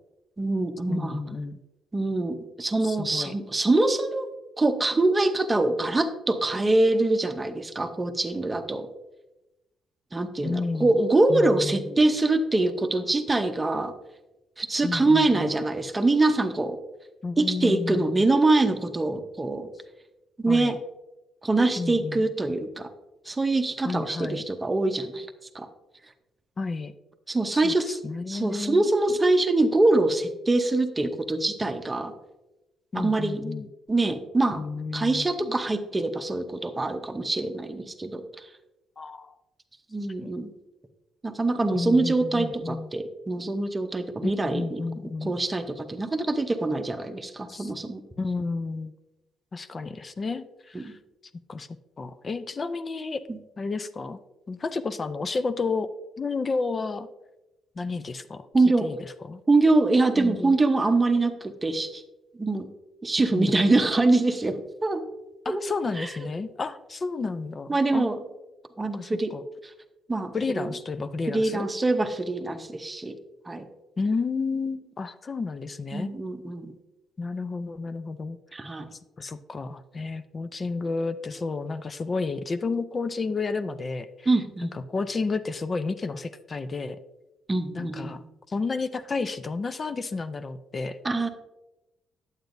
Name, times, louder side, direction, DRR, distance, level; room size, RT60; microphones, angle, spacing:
voice 1, 0.4-1.2 1.9-4.3 4.6-8.9 10.1-13.9 14.6-16.8 17.4-19.7 20.4-20.8 21.4-22.9 23.3-25.3 25.5-25.7 27.3-28.0 28.3-32.1 32.9-33.4 33.9-34.6 34.9-38.5 39.9-40.5 41.2-44.8 45.2-48.0 50.7-50.9 58.5-59.0 59.5-62.0 62.4-62.7 63.0-65.0 65.5-65.6 66.0-66.1 67.7-68.2 68.8-69.3 70.1-70.7 71.3-73.1 73.5-73.7 75.9-76.7 78.5-78.9 84.3-84.7 87.5-88.1 91.0-91.3, right 2 dB, 20° right, 8 dB, 0.7 m, -24 dB
voice 2, 0.9-1.6 2.8-3.3 10.4-10.9 11.3-12.1 14.8-15.6 17.2-18.3 20.5-20.8 21.8-22.3 23.8-24.4 26.6-26.9 27.5-28.8 32.9-33.7 34.5-35.5 39.0-39.4 40.2-40.3 41.7-42.9 44.2-45.3 47.5-47.7 48.2-48.9 49.5-51.0 51.5-51.7 52.0-53.2 53.6-54.2 54.5-55.9 56.2-57.1 57.8-58.5 58.8-59.4 60.1-60.6 63.3-63.6 65.4-68.1 68.9-69.4 70.3-71.7 74.0-76.1 77.2-78.4 78.9-84.3 84.6-87.0 87.7-88.2 88.5-91.0, left 4 dB, 35° left, 12 dB, 0.4 m, -31 dB
8.9 x 8.0 x 2.6 m, 1.0 s
cardioid pair, 90°, 0 cm